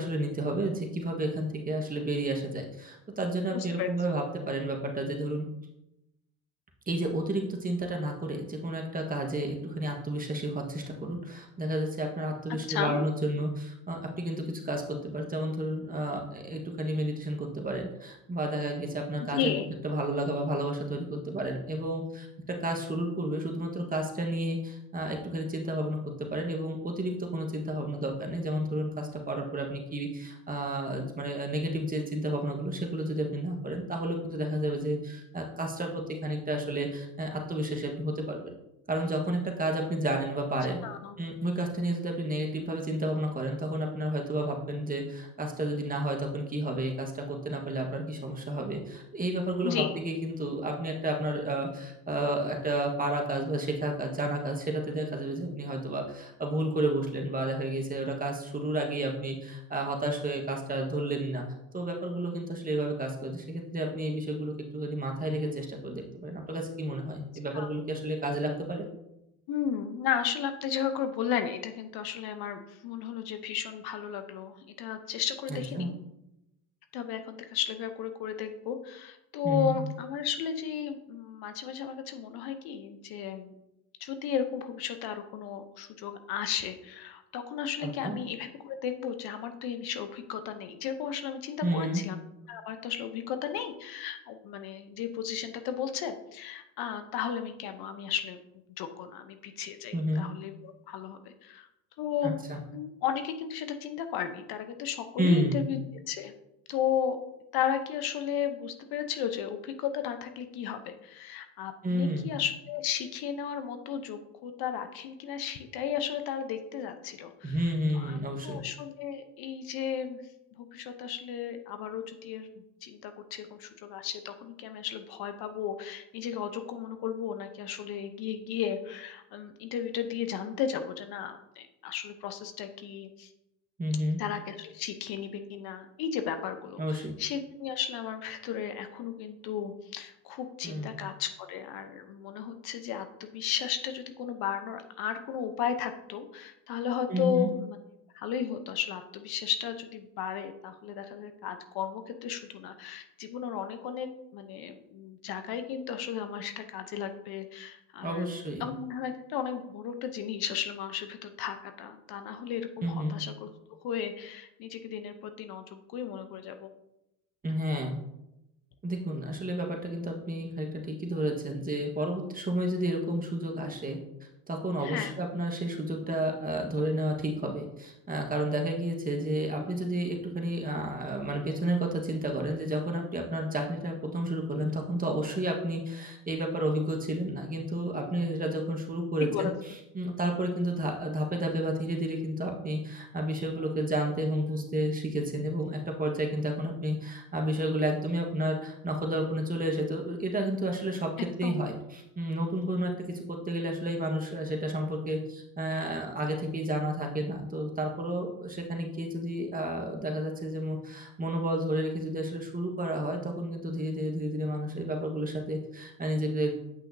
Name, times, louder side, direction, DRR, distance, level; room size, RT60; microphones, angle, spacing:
voice 1, 0.0-5.5 6.9-19.5 19.8-38.5 38.9-40.8 41.2-61.4 61.7-68.8 75.5-75.9 79.4-79.8 87.8-88.2 91.6-92.0 99.9-100.3 102.2-102.6 105.2-105.6 111.8-112.3 117.4-118.6 133.8-134.2 136.8-137.1 140.6-140.9 147.1-147.5 158.0-158.7 162.8-163.2 167.4-167.9 168.8-174.0 174.5-216.5, right 1 dB, 20° right, 2 dB, 1.3 m, -31 dB
voice 2, 3.5-3.9 12.7-13.0 19.3-19.7 40.8-41.2 49.6-49.9 67.5-67.7 69.5-75.9 76.9-83.5 84.0-92.2 92.5-98.4 98.8-100.5 100.9-101.7 102.0-102.4 102.7-105.8 106.1-106.3 106.7-107.2 107.5-117.6 117.9-118.2 118.4-120.2 120.6-122.5 122.8-133.3 134.2-147.8 148.1-158.3 158.6-163.5 163.8-166.7 174.8-175.1 189.2-189.5 201.4-201.6, left 9 dB, 60° left, 8 dB, 0.8 m, -34 dB
8.4 x 5.7 x 2.7 m, 0.87 s
supercardioid pair, 80°, 42 cm